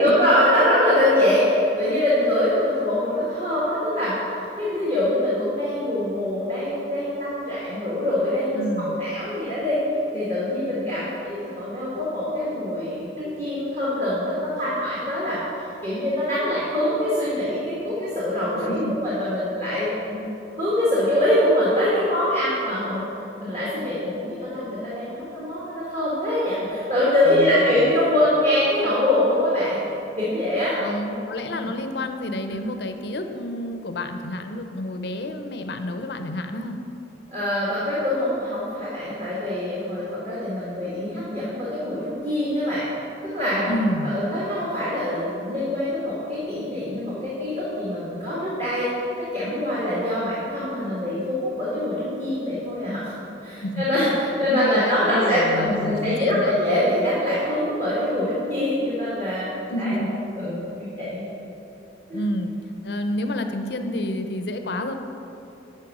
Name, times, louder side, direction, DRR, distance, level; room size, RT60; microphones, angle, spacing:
voice 1, 0.0-4.1 4.5-9.8 10.1-15.4 15.8-20.3 20.6-23.0 23.4-29.8 30.2-30.8 31.5-31.7 32.5-32.6 37.3-42.8 43.3-43.8 44.0-53.1 53.4-59.5 59.8-60.0 60.4-61.2 62.1-62.2, left 1 dB, 35° right, -8 dB, 1.6 m, -24 dB
voice 2, 8.5-9.0 18.8-18.9 27.3-27.9 30.8-36.8 43.7-44.1 53.6-53.8 54.4-56.5 59.7-60.1 62.1-62.5 62.8-64.9, left 1 dB, 65° left, 7 dB, 0.6 m, -29 dB
11.0 x 4.4 x 6.1 m, 2.9 s
head